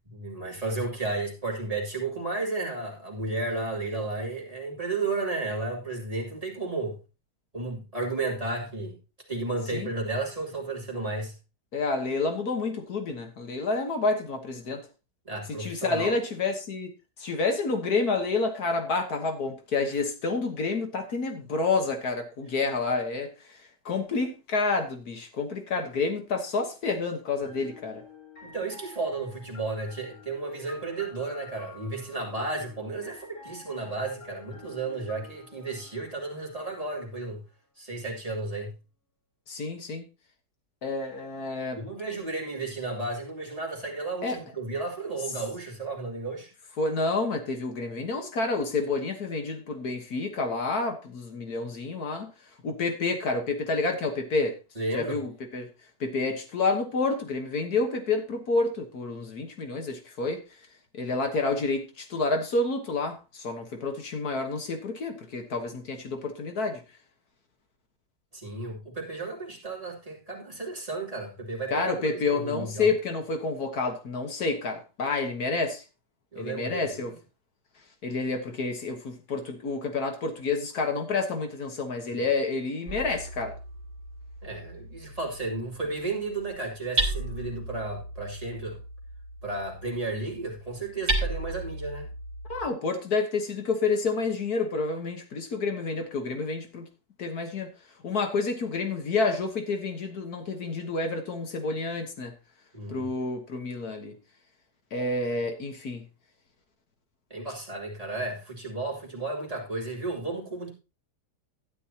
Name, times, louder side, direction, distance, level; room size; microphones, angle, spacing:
voice 1, 0.1-7.0 7.5-8.9 9.3-11.3 15.2-16.1 28.4-37.4 37.8-38.7 41.8-46.5 54.7-55.2 68.3-72.9 76.3-77.2 82.1-82.3 84.4-88.8 89.4-92.1 102.7-103.1 105.3-105.4 107.3-110.7, right 3 dB, 20° right, 3.0 m, -33 dB
voice 2, 11.7-14.9 15.5-16.9 17.2-28.0 39.5-40.0 40.8-41.8 44.2-44.4 46.8-52.3 52.6-54.6 54.9-55.7 56.0-60.4 60.9-66.8 71.7-75.8 76.4-77.1 78.0-83.6 92.5-96.9 97.2-97.7 98.0-102.3 102.9-104.2 104.9-106.0, left 3 dB, 65° left, 1.8 m, -29 dB
sound 1, 27.4-37.2, left 5 dB, 85° left, 6.6 m, -50 dB
Hammer, 82.9-92.6, right 2 dB, 35° right, 2.6 m, -35 dB
12.5 x 10.0 x 2.8 m
omnidirectional pair, 1.8 m